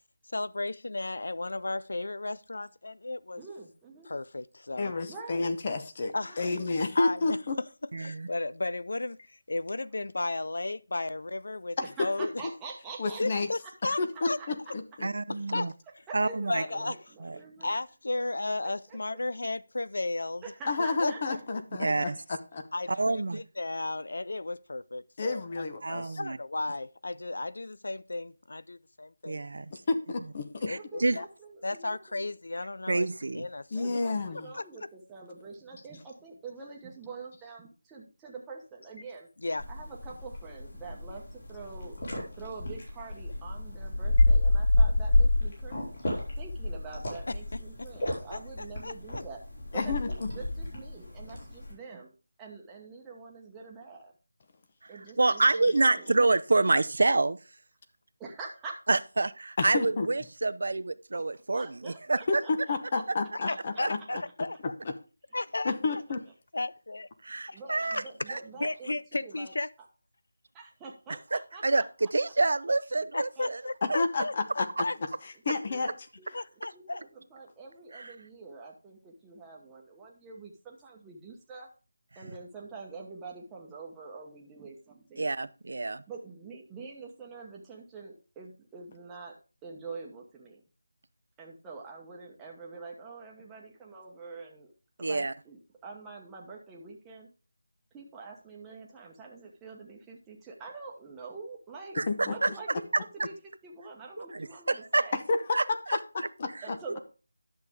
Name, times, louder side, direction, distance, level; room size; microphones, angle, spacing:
voice 1, 0.3-3.4 4.1-4.9 6.1-6.5 7.0-7.4 8.0-12.3 13.2-14.4 15.5-15.7 16.5-17.0 17.6-20.4 21.0-21.1 21.8-21.9 22.7-25.6 26.2-29.4 30.7-31.3 31.6-33.1 33.3-33.7 34.5-34.6 39.4-39.7 47.8-48.4 48.8-49.2 63.3-64.6 65.3-66.0 66.5-67.1 67.5-67.8 68.6-69.7 73.1-75.0 76.3-77.0, left 2 dB, 70° left, 0.4 m, -34 dB
voice 2, 3.4-4.1 5.0-5.5 6.2-6.7 11.8-14.0 14.4-14.5 16.1-17.7 18.1-18.3 18.6-19.0 20.4-21.4 30.7-32.3 33.7-39.3 39.7-42.0 42.4-46.0 46.4-49.4 49.7-54.1 54.9-56.1 58.2-58.8 61.1-63.0 63.5-63.6 65.9-66.0 67.5-69.5 70.5-72.1 73.4-73.5 75.7-75.8 76.2-76.4 76.7-81.7 82.1-85.3 86.1-89.4 89.6-90.6 91.4-94.7 95.0-97.3 97.9-102.7 103.0-103.3 103.6-105.2 106.6-107.0, right 4 dB, 10° right, 1.0 m, -46 dB
voice 3, 4.8-7.5 13.0-13.5 14.0-15.1 15.5-15.6 20.7-22.7 25.2-26.2 29.7-30.7 33.7-34.5 49.7-50.3 55.4-55.5 59.6-60.1 62.3-64.0 64.8-64.9 65.6-66.2 73.8-74.9 75.2-75.9 76.3-76.4 102.1-102.6 105.1-106.8, left 3 dB, 35° left, 0.8 m, -31 dB
voice 4, 7.9-8.3 15.0-15.7 16.1-16.6 17.2-17.4 21.8-22.1 22.9-23.4 25.8-26.4 29.3-29.7 30.7-31.2 32.9-33.5 55.2-57.4 58.9-62.4 63.8-63.9 67.2-68.0 68.3-68.4 71.3-71.8 72.1-73.6 77.9-78.1 85.2-86.0 95.0-95.3 102.0-102.5 104.2-105.1 105.5-105.6 105.9-106.0, right 3 dB, 65° right, 0.6 m, -27 dB
sound 1, 39.6-51.7, left 2 dB, 50° left, 4.3 m, -29 dB
10.5 x 6.6 x 3.6 m
figure-of-eight pair, 170°, 0 cm